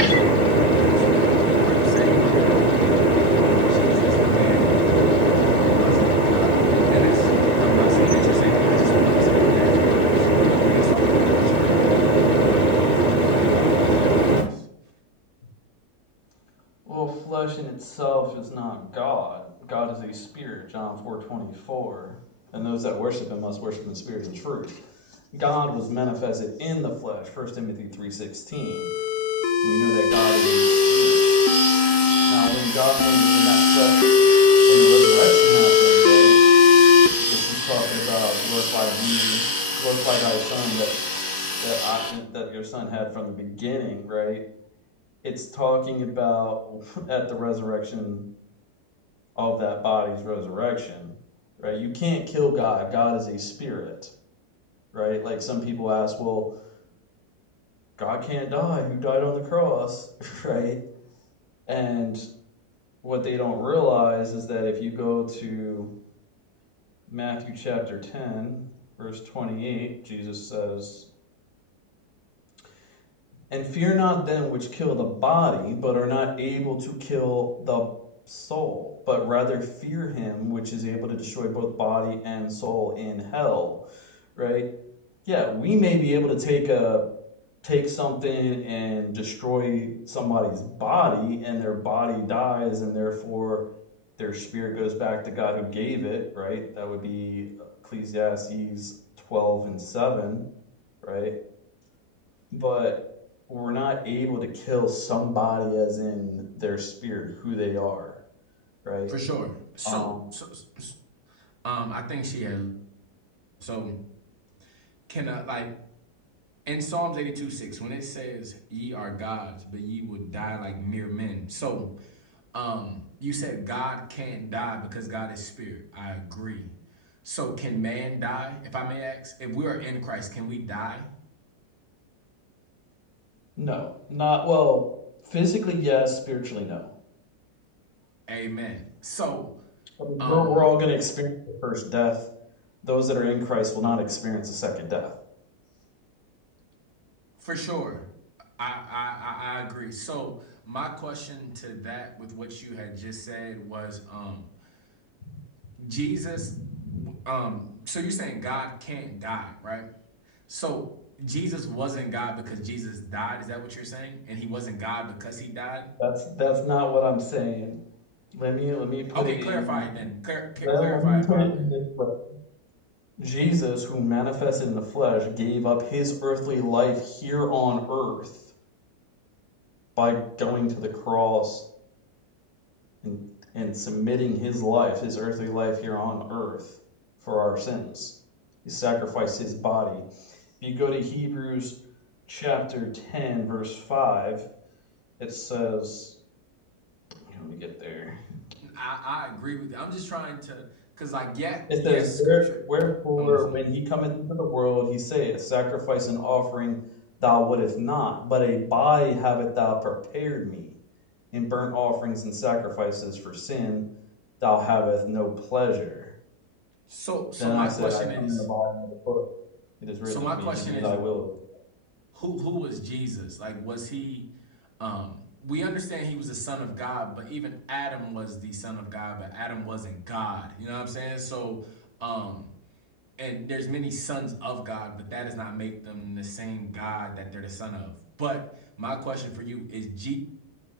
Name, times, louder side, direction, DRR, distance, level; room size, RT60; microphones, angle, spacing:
voice 1, 0.0-14.5, right 1 dB, 55° right, 2 dB, 0.4 m, -18 dB
voice 2, 0.6-3.0 3.6-4.8 5.7-11.8 12.4-14.5 109.1-110.9 111.6-112.7 113.6-114.0 114.6-114.7 115.1-115.7 116.7-122.1 122.5-126.7 127.2-131.1 138.3-139.5 140.2-140.6 147.4-148.1 148.6-154.4 155.8-156.5 156.9-159.9 160.5-160.8 161.2-166.0 169.1-171.5 198.6-200.6 201.0-202.6 203.2-203.6 216.9-218.5 220.0-221.2 222.1-224.3 224.8-232.5 233.2-238.4 238.8-240.2, right 2 dB, 40° right, 3 dB, 1.7 m, -33 dB
voice 3, 16.9-22.2 22.5-24.9 25.3-28.9 29.6-31.3 32.3-33.9 34.7-36.4 37.3-39.4 39.8-40.9 41.6-44.4 45.2-48.2 49.4-51.1 51.6-54.0 54.9-56.5 58.0-60.8 61.7-62.3 63.0-65.9 67.1-68.6 69.0-71.0 73.5-77.9 78.3-84.7 85.3-87.0 87.6-93.6 94.2-98.9 99.3-100.4 101.0-101.3 102.5-103.0 103.5-108.2 108.9-109.1 109.9-110.2 133.6-134.9 135.2-136.9 140.0-141.3 141.6-142.2 142.8-145.1 156.8-157.1 166.0-167.8 168.3-169.8 170.6-172.4 173.2-178.3 180.0-181.6 183.0-183.2 183.5-186.6 187.2-188.1 188.7-190.0 190.3-191.7 192.3-194.4 195.2-196.1 197.3-198.4 201.7-206.8 207.2-210.7 211.3-213.8 214.4-216.1 217.4-219.2 219.8-221.3, left 4 dB, 50° left, 2 dB, 2.1 m, -26 dB
sound 1, 28.6-32.5 33.0-37.1, left 6 dB, 80° left, 1.3 m, -16 dB
sound 2, 30.1-42.1, left 1 dB, 15° left, 1.6 m, -26 dB
10.5 x 9.5 x 2.3 m, 0.68 s
omnidirectional pair, 1.9 m